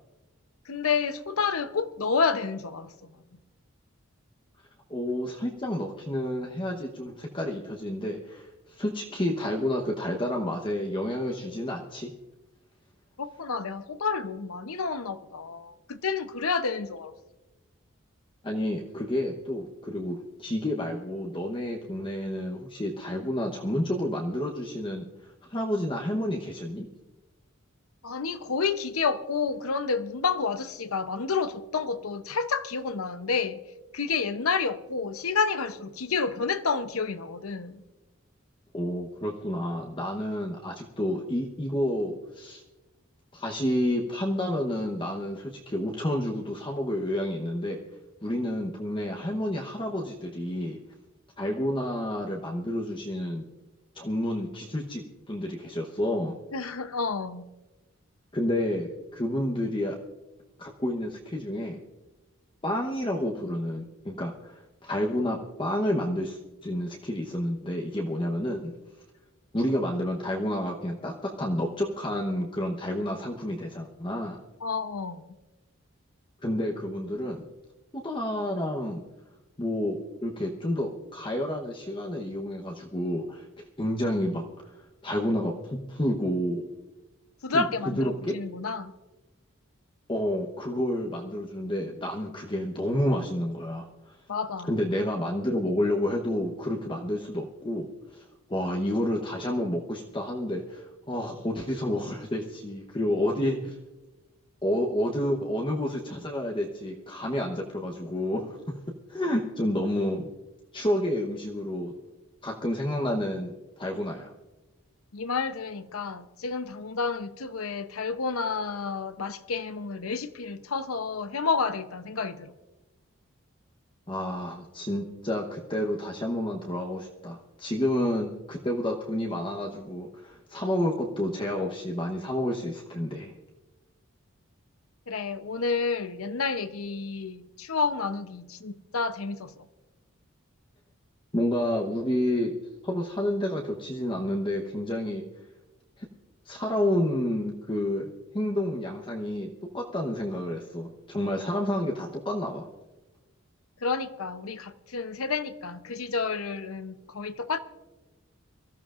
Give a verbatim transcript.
근데 소다를 꼭 넣어야 되는 줄 알았어. 나는. 오, 살짝 넣기는 해야지 좀 색깔이 입혀지는데, 솔직히 달고나 그 달달한 맛에 영향을 주지는 않지? 그렇구나. 내가 소다를 너무 많이 넣었나 보다. 그때는 그래야 되는 줄 알았어. 아니, 그게 또, 그리고 기계 말고 너네 동네에는 혹시 달고나 전문적으로 만들어주시는 할아버지나 할머니 계셨니? 아니, 거의 기계였고, 그런데 문방구 아저씨가 만들어줬던 것도 살짝 기억은 나는데, 그게 옛날이었고, 시간이 갈수록 기계로 변했던 기억이 나거든. 오, 그렇구나. 나는 아직도 이, 이거 다시 판다면은 나는 솔직히 오천 원 주고도 사 먹을 의향이 있는데 우리는 동네 할머니, 할아버지들이 달고나를 만들어 주시는 전문 기술직 분들이 계셨어. 어, 근데 그분들이 갖고 있는 스킬 중에 빵이라고 부르는, 그러니까 달고나 빵을 만들 수 있는 스킬이 있었는데 이게 뭐냐면은 우리가 만들면 달고나가 그냥 딱딱한 넓적한 그런 달고나 상품이 되잖아. 어, 어. 근데 그분들은 소다랑 뭐 이렇게 좀 더 가열하는 시간을 이용해가지고 굉장히 막 달고나가 부풀고 좀 부드럽게 부드럽게 만들어주시는구나. 어 그걸 만들어주는데 나는 그게 너무 맛있는 거야. 맞아. 근데 내가 만들어 먹으려고 해도 그렇게 만들 수도 없고, 와, 이거를 다시 한번 먹고 싶다 하는데, 아, 어디서 먹어야 될지, 그리고 어디, 어, 어느, 어느 곳을 찾아가야 될지 감이 안 잡혀가지고, 좀 너무 추억의 음식으로 가끔 생각나는 달고나야. 이 말 들으니까 지금 당장 유튜브에 달고나 맛있게 해먹는 레시피를 쳐서 해먹어야 되겠다는 생각이 들어. 아, 진짜 그때로 다시 한 번만 돌아가고 싶다. 지금은 그때보다 돈이 많아가지고, 사 먹을 것도 제약 없이 많이 사 먹을 수 있을 텐데. 그래, 오늘 옛날 얘기 추억 나누기 진짜 재밌었어. 뭔가 우리 서로 사는 데가 겹치진 않는데 굉장히 살아온 그 행동 양상이 똑같다는 생각을 했어. 정말 사람 사는 게 다 똑같나 봐. 그러니까 우리 같은 세대니까 그 시절은 거의 똑같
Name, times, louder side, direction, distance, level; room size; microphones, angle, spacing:
voice 1, 0.7-3.1 13.2-17.1 28.0-33.6 33.9-37.8 56.5-57.5 74.6-75.2 87.4-88.9 94.3-94.8 115.1-122.5 135.1-139.5 153.8-157.6, left 5 dB, 90° left, 0.8 m, -30 dB
voice 2, 4.9-12.1 18.4-25.0 25.5-26.9 38.7-42.6 43.3-47.8 48.2-50.8 51.4-53.4 53.9-56.3 58.3-60.0 60.6-61.8 62.6-68.7 69.5-74.4 76.4-77.4 77.9-79.0 79.6-84.4 85.0-86.6 87.5-88.4 90.1-94.1 94.7-97.9 98.1-98.2 98.5-103.7 104.6-108.6 109.1-110.3 110.7-111.9 112.4-114.3 124.1-133.3 141.3-142.5 142.8-145.2 146.0-146.1 146.4-148.1 148.3-149.5 149.7-152.7, left 1 dB, 25° left, 1.0 m, -30 dB
24.0 x 14.0 x 2.5 m
head